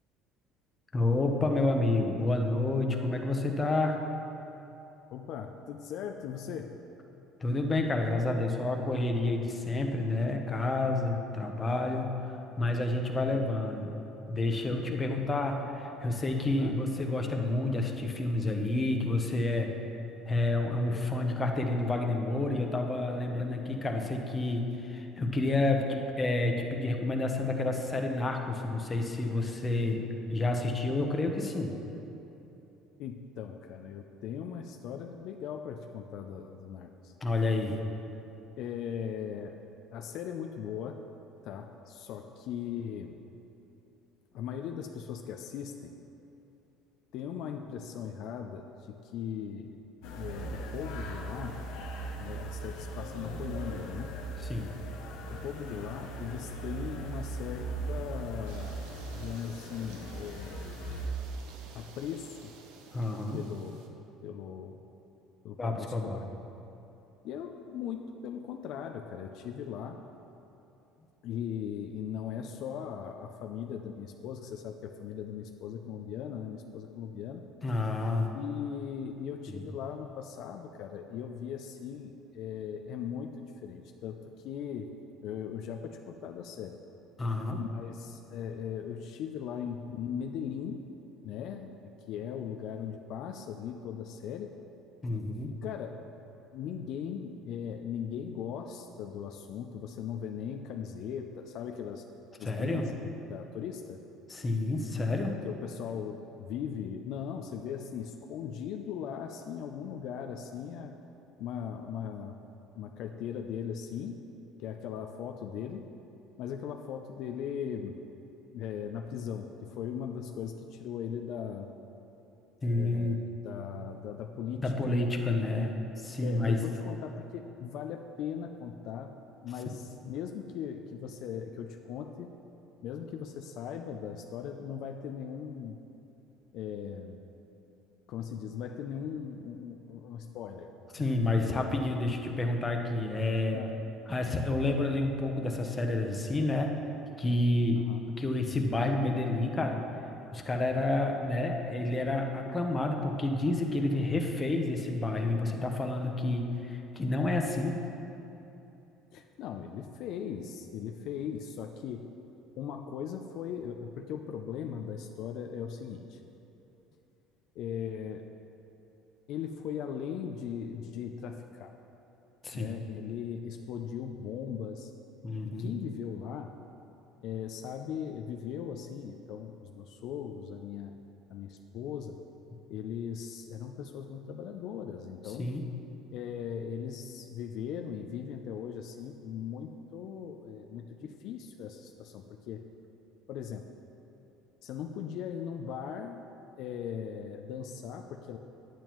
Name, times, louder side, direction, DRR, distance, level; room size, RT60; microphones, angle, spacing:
voice 1, 0.9-4.0 7.4-14.0 14.3-19.7 20.3-31.8 37.2-37.8 54.4-54.7 62.9-63.4 65.6-66.2 77.6-78.3 79.5-79.7 87.2-87.6 95.0-95.6 102.4-102.9 104.3-105.4 122.6-123.2 124.6-126.6 140.9-143.6 144.1-146.8 147.2-147.8 148.2-149.8 150.3-157.8 172.4-172.7 175.2-175.7 185.4-185.6, left 2 dB, 20° left, 2 dB, 0.8 m, -29 dB
voice 2, 5.1-6.8 13.3-13.5 14.7-15.4 16.6-16.8 20.9-21.1 33.0-37.1 38.6-39.6 39.9-41.0 41.4-43.2 44.3-45.9 47.1-49.8 50.1-51.6 52.2-54.2 55.3-60.6 61.7-62.5 63.3-63.8 64.2-64.8 65.4-66.2 67.2-70.0 71.2-77.4 78.3-84.9 85.2-86.7 87.6-90.9 91.2-94.6 95.6-96.0 96.5-102.0 102.4-103.0 103.3-104.0 105.4-110.9 111.4-112.4 112.8-114.3 114.6-115.8 116.4-118.0 118.5-121.7 122.6-124.7 126.2-129.1 129.4-132.3 132.8-135.8 136.5-137.2 138.1-140.7 141.0-141.4 143.5-143.8 147.8-148.0 159.1-162.1 162.6-166.2 167.6-168.2 169.3-171.7 172.5-174.9 175.4-176.5 177.2-180.9 181.3-182.2 182.7-185.5 186.1-192.6 193.3-193.7 194.6-196.3 196.6-198.4, left 8 dB, 65° left, 4 dB, 0.4 m, -39 dB
sound 1, 50.0-61.1, right 2 dB, 85° left, 0.9 m, -39 dB
sound 2, 58.5-63.9, right 4 dB, 90° right, 0.7 m, -52 dB
9.0 x 8.5 x 3.1 m, 3.0 s
cardioid pair, 125°, 0 cm